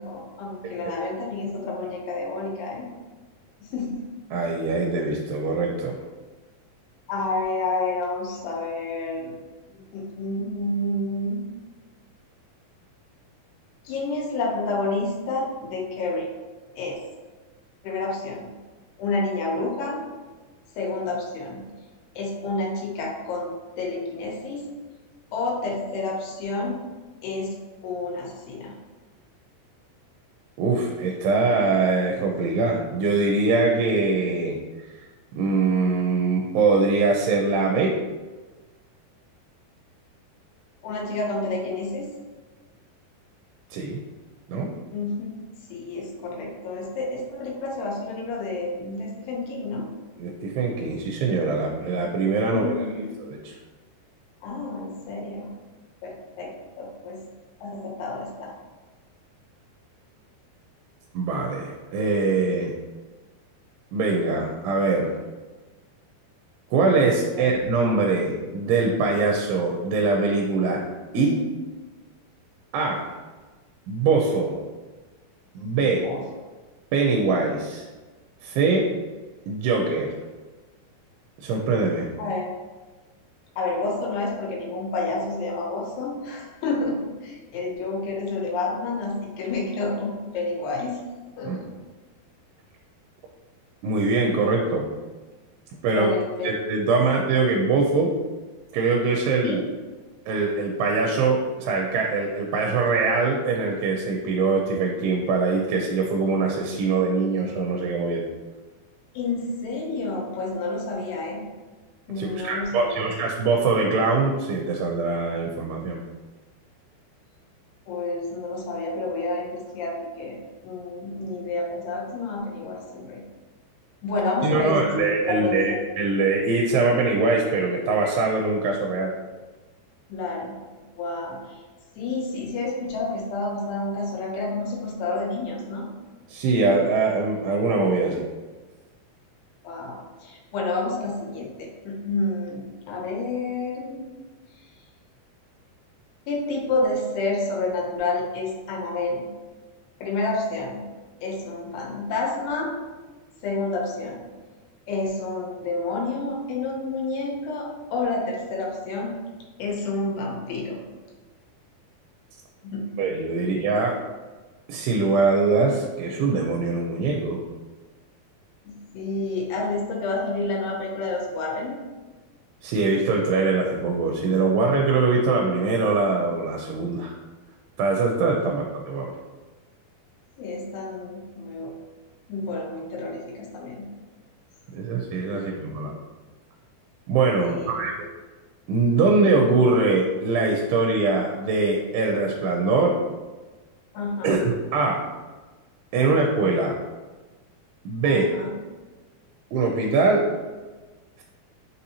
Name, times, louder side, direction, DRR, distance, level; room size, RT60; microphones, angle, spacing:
voice 1, 0.0-2.9 3.6-4.0 7.1-9.3 9.9-11.4 13.8-16.3 16.8-17.0 17.8-18.5 19.0-20.0 20.7-21.6 22.2-24.6 25.3-26.8 27.2-27.5 27.8-28.7 40.8-42.1 44.9-45.3 45.7-49.8 52.4-53.0 54.4-55.5 56.0-57.2 57.6-58.5 67.3-67.5 71.1-71.5 75.8-76.2 82.2-82.4 83.6-91.0 91.4-91.7 95.9-96.5 99.4-99.6 109.1-111.4 112.1-113.1 117.9-120.4 120.6-123.2 124.0-124.8 125.2-126.0 130.1-130.6 130.9-131.6 132.0-135.9 139.6-144.0 146.3-149.3 150.0-150.8 151.2-152.8 153.4-154.2 154.9-159.1 159.6-160.8 162.6-162.9 163.4-163.5 168.6-171.8 180.4-181.7 182.3-183.9 185.3-185.5 187.4-187.9 193.9-194.4 198.1-198.5, left 3 dB, 85° left, -2 dB, 2.9 m, -29 dB
voice 2, 4.3-6.0 30.6-34.6 35.4-38.0 43.7-44.0 44.5-44.7 50.2-52.7 53.2-53.6 61.1-62.8 63.9-65.1 66.7-70.8 71.1-71.3 72.7-73.1 73.9-74.6 75.6-76.0 76.9-77.8 78.4-78.9 79.5-80.2 81.4-82.1 91.4-91.6 93.8-94.9 95.8-96.1 96.4-98.1 98.7-99.6 100.3-108.2 112.2-116.0 124.4-129.1 136.3-138.2 163.0-163.9 164.7-167.4 172.6-177.1 177.8-179.1 184.7-185.9 187.1-188.1 188.7-193.0 194.2-195.0 195.9-196.8 197.9-198.3 199.5-200.3, right 3 dB, 85° right, 1 dB, 2.6 m, -23 dB
6.1 x 2.7 x 2.8 m, 1.3 s
omnidirectional pair, 4.6 m